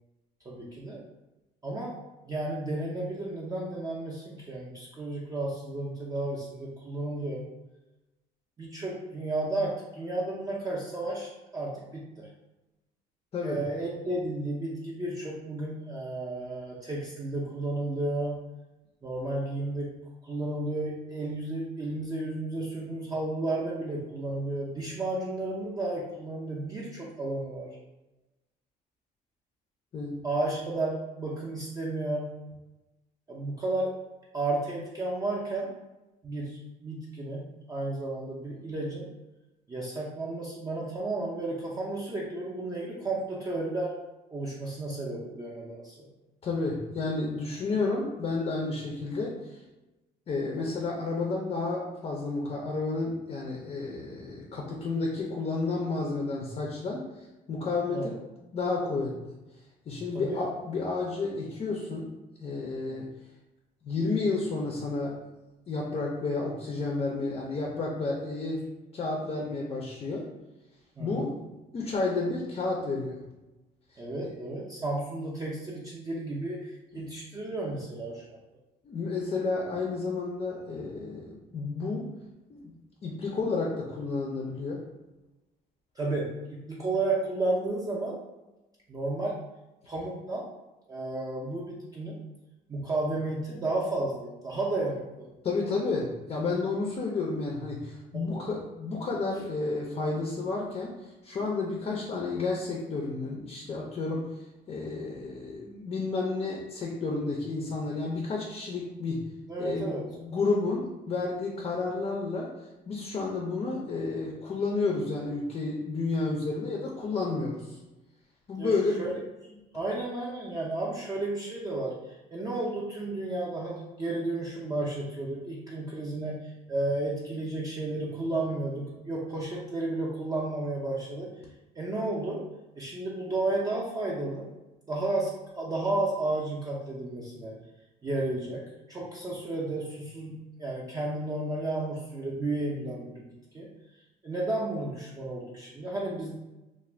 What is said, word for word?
Tabii ki de. Ama yani denenebilir. Neden denenmesin ki? Yani psikolojik rahatsızlığın tedavisinde kullanılıyor. Birçok dünyada artık dünyada buna karşı savaş artık bitti. Eee, Tabii. elde edildiği bitki birçok bugün, eee, tekstilde kullanılıyor, normal giyimde ku kullanılıyor. El yüze elimize yüzümüze sürdüğümüz havlularda bile kullanılıyor. Diş macunlarında dahi kullanılıyor. Birçok alanı var. Eee Ağaç kadar bakım istemiyor. Ya, bu kadar artı etken varken bir bitkinin, aynı zamanda bir ilacın yasaklanması bana tamamen böyle kafamda sürekli böyle bununla ilgili komplo teoriler oluşmasına sebep oluyor nedense. Tabii, yani düşünüyorum ben de aynı şekilde. Eee, mesela arabadan daha fazla muka arabanın yani, eee, kaputundaki kullanılan malzemeden, saçtan mukavemeti Evet. daha kuvvetli. E, şimdi bir Tabii. a bir ağacı ekiyorsun, eee, yirmi yıl sonra sana yaprak veya oksijen vermeye, yani yaprak ve eee, kâğıt vermeye başlıyor. Hı hı. Bu üç ayda bir kâğıt veriyor. Evet, E evet. Samsun'da tekstil için deli gibi yetiştiriliyor mesela şu anda. Mesela aynı zamanda, eee, bu iplik olarak da kullanılabiliyor. Tabii, iplik olarak kullandığın zaman normal pamuktan, eee, bu bitkinin mukavemeti daha fazla, daha dayanıklı. Tabii, tabii. Ya, ben de onu söylüyorum yani, hani, Hı bu hı. ka bu kadar, eee, faydası varken şu anda birkaç tane ilaç sektörünün, işte, atıyorum, eee, bilmem ne sektöründeki insanların, yani birkaç kişilik bir, Evet, eee, evet. grubun verdiği kararlarla biz şu anda bunu, eee, kullanıyoruz yani ülke dünya üzerinde ya da kullanmıyoruz. Bu Ya, böyle şöyle bir şey Aynen, aynen. Yani, abi, şöyle bir şey de var. E, ne oldu? Tüm dünyada hadi geri dönüşüm başlatıyorduk. İklim krizini, eee, etkileyecek şeyleri kullanmıyorduk. Yok, poşetleri bile kullanmamaya başladık. E, ne oldu? E, şimdi bu doğaya daha faydalı, daha az daha az ağacın katledilmesine yarayacak. Çok kısa sürede susuz, yani kendi normal yağmur suyuyla büyüyebilen bir bitki. E, neden buna düşman olduk şimdi? Hani biz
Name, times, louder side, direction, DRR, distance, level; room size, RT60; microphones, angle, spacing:
voice 1, 0.5-1.0 1.6-2.0 2.3-7.4 8.6-12.3 13.4-18.4 19.0-19.9 20.2-27.7 30.2-32.3 33.3-33.9 34.3-35.7 36.2-39.1 39.7-44.0 44.3-46.1 57.9-58.1 60.1-60.4 62.9-63.0 71.0-71.3 74.0-78.4 86.0-88.2 88.9-89.4 89.9-90.5 90.9-92.2 92.7-95.3 98.1-98.4 109.5-110.1 118.6-118.7 119.0-119.1 119.7-131.3 131.8-132.4 132.8-134.5 134.9-137.5 138.0-138.6 138.9-143.3 143.5-143.7 144.2-146.3, right 2 dB, 20° right, -5 dB, 0.4 m, -32 dB
voice 2, 29.9-30.2 46.4-49.6 50.3-57.1 57.5-58.1 58.5-59.2 59.9-62.1 62.4-63.1 63.8-65.2 65.7-68.6 68.9-70.3 71.0-71.3 71.7-73.2 76.9-77.0 78.8-82.1 82.5-82.7 83.0-84.9 95.4-100.9 101.2-109.2 109.6-112.5 112.9-117.8 118.5-119.1, left 3 dB, 35° left, -1 dB, 0.5 m, -31 dB
2.4 x 2.1 x 3.2 m, 1.0 s
cardioid pair, 110°, 17 cm